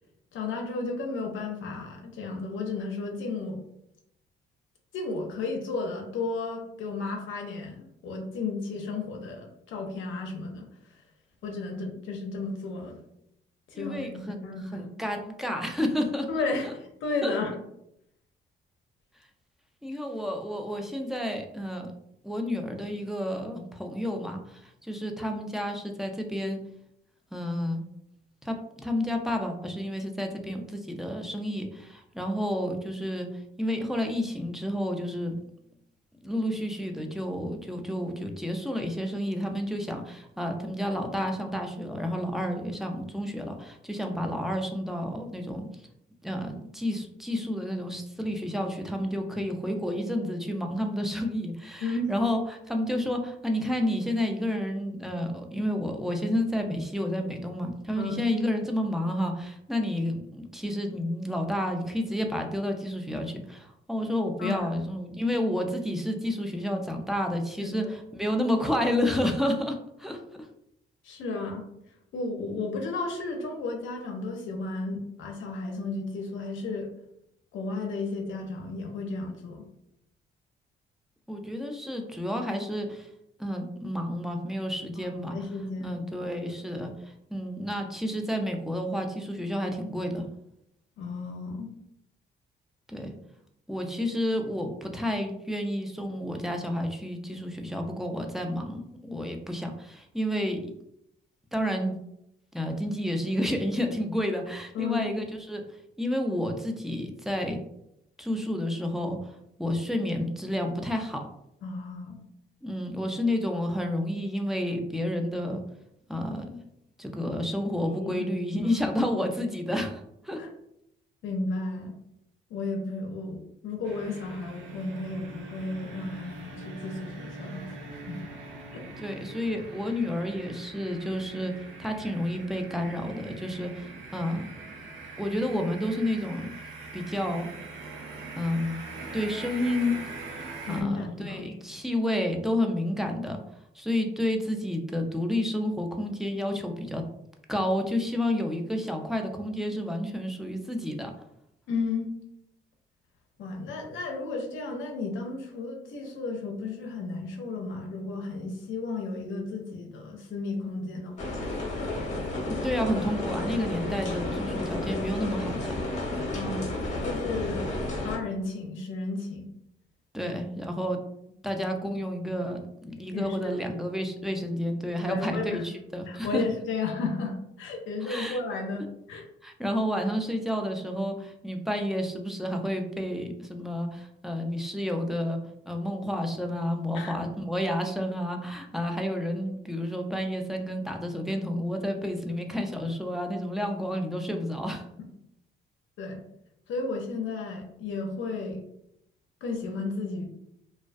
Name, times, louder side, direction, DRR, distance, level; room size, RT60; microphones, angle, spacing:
voice 1, 0.3-3.6 4.9-10.7 11.4-13.0 13.7-14.9 16.3-17.6 51.8-52.1 58.0-58.3 64.4-64.7 67.6-67.9 71.0-71.6 72.1-76.9 77.5-79.6 85.3-86.0 91.0-91.7 104.7-105.1 111.6-112.2 118.0-118.2 118.6-118.9 120.4-120.5 121.2-121.9 122.5-128.2 128.7-128.9 140.7-141.5 151.7-152.1 153.4-161.4 166.3-166.7 166.9-167.7 168.0-169.5 170.2-170.4 173.1-173.5 175.0-175.6 176.1-178.8 179.1-179.3 186.9-187.1 196.0-196.2 196.7-198.6 199.4-200.3, left 3 dB, 75° left, 2 dB, 0.5 m, -33 dB
voice 2, 13.7-14.3 14.7-16.3 16.7-16.8 17.2-17.3 19.8-21.9 22.2-26.6 27.3-27.9 28.4-35.4 36.2-45.7 46.2-70.5 81.3-83.1 83.4-85.4 85.8-90.3 92.9-93.1 93.7-100.7 101.5-102.0 102.5-105.6 106.0-107.6 108.2-109.3 109.6-111.3 112.6-115.6 116.1-116.6 117.0-120.4 129.0-134.5 135.2-136.5 136.9-137.5 138.4-138.8 139.1-139.9 140.7-143.4 143.7-147.0 147.5-151.1 162.4-165.8 170.1-171.0 171.4-176.4 178.0-178.4 179.4-185.4 185.7-194.9, left 1 dB, ahead, 3 dB, 0.3 m, -30 dB
sound 1, 123.8-140.8, right 3 dB, 80° right, 0.6 m, -42 dB
sound 2, 161.2-168.2, left 2 dB, 35° left, 0.8 m, -32 dB
2.3 x 2.2 x 2.4 m, 0.80 s
cardioid pair, 90°, 20 cm